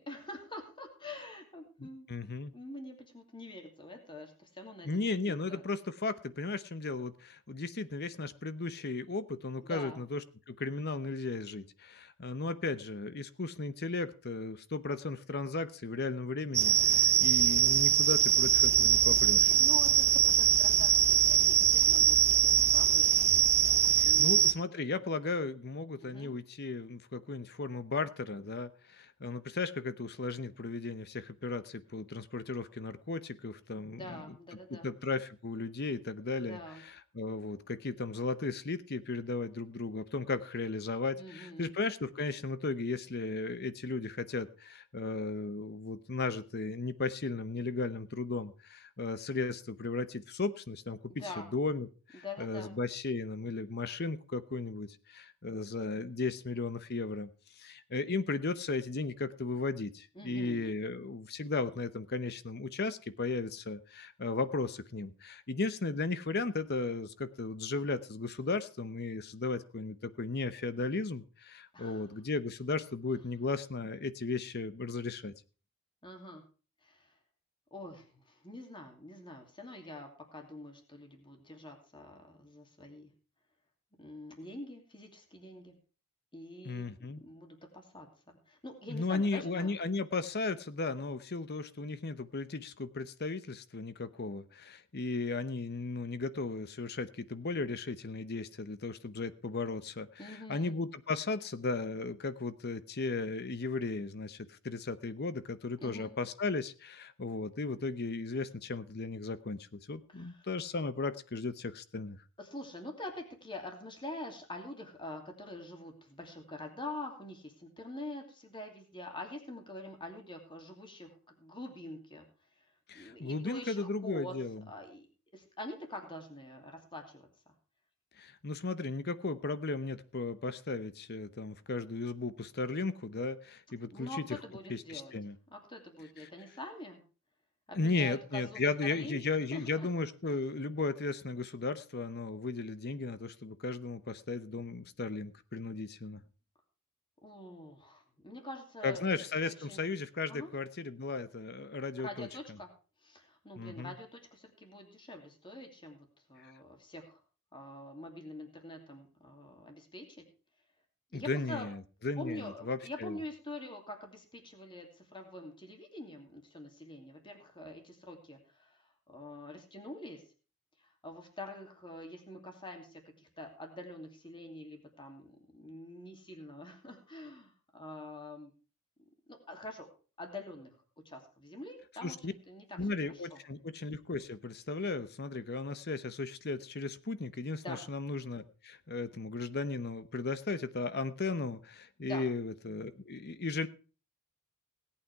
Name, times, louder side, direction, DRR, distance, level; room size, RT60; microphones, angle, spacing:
voice 1, 0.0-2.1 2.5-4.9 5.3-5.6 9.6-10.0 19.5-23.2 24.0-24.4 26.0-26.4 33.9-34.9 36.4-36.8 41.1-41.7 51.2-51.5 52.1-52.7 60.1-60.7 71.7-72.1 76.0-76.4 76.8-77.1 77.7-83.1 84.0-85.7 86.3-89.7 100.2-100.8 105.8-106.2 110.1-110.5 112.4-122.3 122.6-122.7 122.9-124.4 124.7-125.1 125.3-127.3 133.8-135.1 135.5-137.0 137.7-139.9 147.2-149.1 149.4-149.8 150.3-150.5 152.0-152.7 153.0-157.2 157.5-160.2 161.1-161.7 162.2-170.2 170.8-178.5 179.3-179.9 180.2-180.7 181.0-182.8 183.1-183.4 187.6-187.8 192.0-192.3, left 1 dB, 20° left, 4 dB, 2.7 m, -46 dB
voice 2, 1.8-2.5 4.8-10.2 10.5-19.5 24.0-34.2 34.7-51.2 51.5-57.3 57.6-75.3 86.6-87.2 88.9-112.2 122.9-124.6 128.2-134.1 134.7-135.4 137.8-146.2 148.8-152.3 153.6-153.9 156.4-156.5 161.1-163.2 182.0-182.3 182.8-193.7, left 3 dB, 45° left, 14 dB, 0.9 m, -36 dB
sound 1, 16.5-24.5, right 9 dB, 30° right, 0.7 m, -23 dB
17.5 x 8.7 x 4.7 m, 0.37 s
head